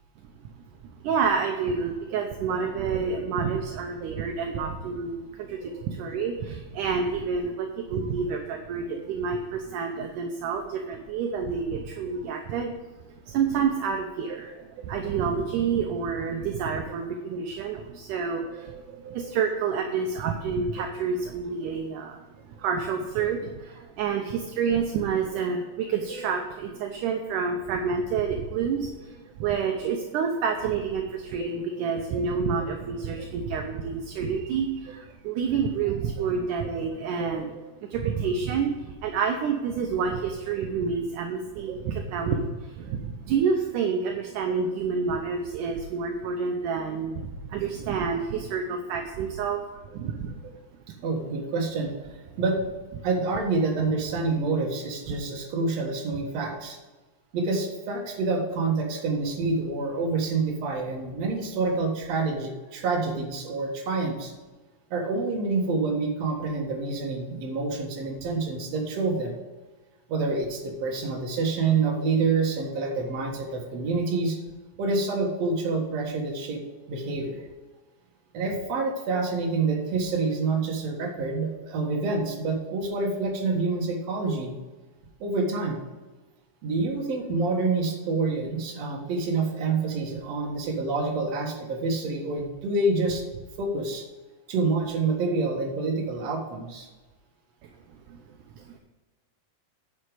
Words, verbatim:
Yeah, I do because motive, motives are layered and often contradictory, and even when people leave a record, they might present themselves differently than they truly acted, sometimes out of fear, ideology, or desire for recognition. So, historical evidence often captures only a uh, partial truth, and historians must uh, reconstruct intention from fragmented clues, which is both fascinating and frustrating because no amount of research can guarantee certainty, leaving room for debate and interpretation. And I think this is why history remains endlessly compelling. Do you think understanding human motives is more important than understand historical facts themselves? Oh, good question. But I'd argue that understanding motives is just as crucial as knowing facts. Because facts without context can mislead or oversimplify, and many historical tragedy, tragedies or triumphs are only meaningful when we comprehend the reasoning, emotions, and intentions that drove them. Whether it's the personal decision of leaders and collective mindset of communities, or the subtle cultural pressure that shaped behavior. And I find it fascinating that history is not just a record of events, but also a reflection of human psychology over time. Do you think modern historians um, place enough emphasis on the psychological aspect of history, or do they just focus too much on material and political outcomes?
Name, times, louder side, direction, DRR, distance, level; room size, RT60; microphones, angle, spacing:
voice 1, 1.0-12.7 13.3-22.2 22.6-50.6 97.6-97.7 98.1-98.2 98.6-98.8, right 5 dB, 75° right, 3 dB, 2.2 m, -29 dB
voice 2, 51.0-51.9 52.4-52.6 53.0-56.8 57.3-64.3 64.9-69.4 70.1-74.4 74.8-76.6 76.9-77.5 78.3-84.5 85.2-85.8 86.6-93.2 93.6-94.0 94.5-96.9, right 3 dB, 55° right, 0 dB, 2.5 m, -27 dB
9.9 x 6.3 x 4.9 m, 1.2 s
omnidirectional pair, 4.0 m